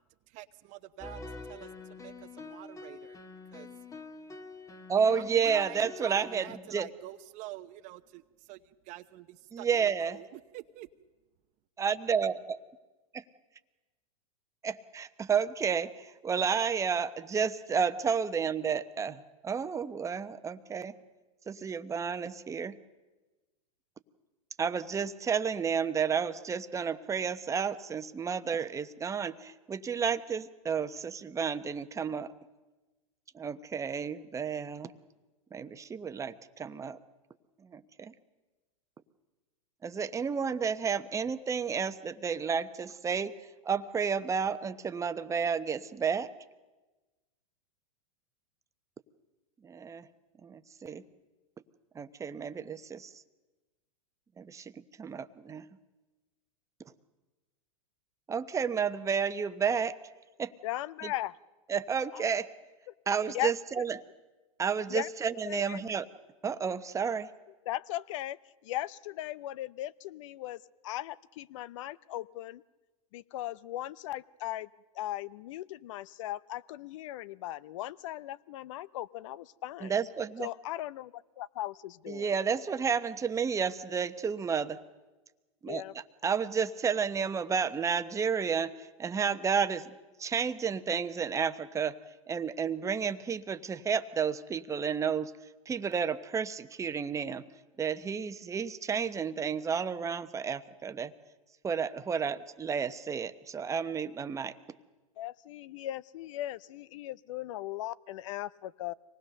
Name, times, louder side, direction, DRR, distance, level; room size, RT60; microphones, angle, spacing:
voice 1, 0.3-1.2 1.5-1.7 2.0-3.2 3.5-3.7 5.1-5.2 5.5-8.6 8.9-10.9, right 16 dB, 45° right, 12 dB, 0.9 m, -46 dB
sound 1, 1.0-6.6, left 3 dB, 15° left, 1.5 m, -46 dB
voice 2, 4.9-6.9 9.5-10.2 11.8-12.4 13.1-13.2 14.6-20.9 21.5-22.8 24.6-32.3 33.3-34.9 35.5-37.0 37.6-38.1 39.8-43.3 43.6-46.3 49.6-50.1 50.4-51.0 51.9-53.1 54.4-55.7 58.3-59.9 60.4-60.5 61.0-61.1 61.7-62.5 63.1-64.0 64.6-66.1 66.4-67.3 79.8-80.5 82.1-84.8 85.6-89.9 90.2-91.9 92.3-95.3 95.7-97.4 97.8-101.1 101.6-104.5, right 6 dB, 15° right, 11 dB, 0.9 m, -31 dB
voice 3, 60.6-61.4 62.1-62.2 63.3-63.5 64.9-65.1 65.5-65.8 67.7-72.6 73.1-74.7 74.9-79.9 80.4-82.3 85.7-85.9 105.2-108.9, left 14 dB, 60° left, 20 dB, 0.7 m, -38 dB
25.0 x 19.5 x 6.6 m, 1.2 s
hypercardioid pair, 110°, 18 cm